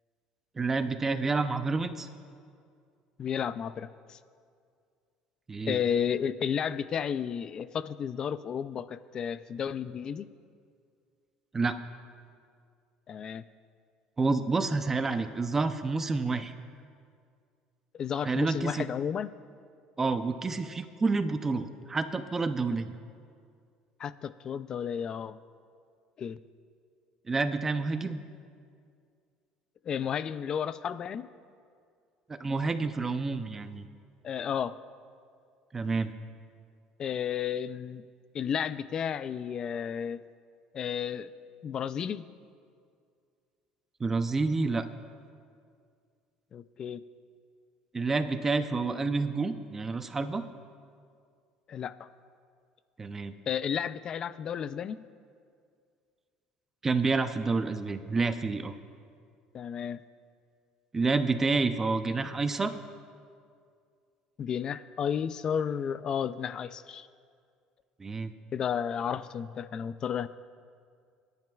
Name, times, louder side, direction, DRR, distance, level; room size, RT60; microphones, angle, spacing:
voice 1, 0.6-2.1 5.5-5.8 11.5-11.8 14.2-16.5 18.2-18.8 20.0-22.9 27.3-28.2 32.3-33.9 35.7-36.1 44.0-44.9 47.9-50.4 53.0-53.3 56.8-58.7 60.9-62.8 68.0-68.3, right 3 dB, 15° right, 9 dB, 0.5 m, -29 dB
voice 2, 3.2-4.2 5.7-10.3 13.1-13.4 17.9-19.3 24.0-25.4 26.2-26.4 29.8-31.3 34.2-34.8 37.0-38.0 38.3-40.2 40.7-41.3 41.6-42.3 46.5-47.0 51.7-52.1 53.5-55.0 59.5-60.0 64.4-67.1 68.5-70.3, left 8 dB, 35° left, 15 dB, 0.4 m, -32 dB
30.0 x 10.5 x 2.3 m, 2.2 s
cardioid pair, 150°, 2 cm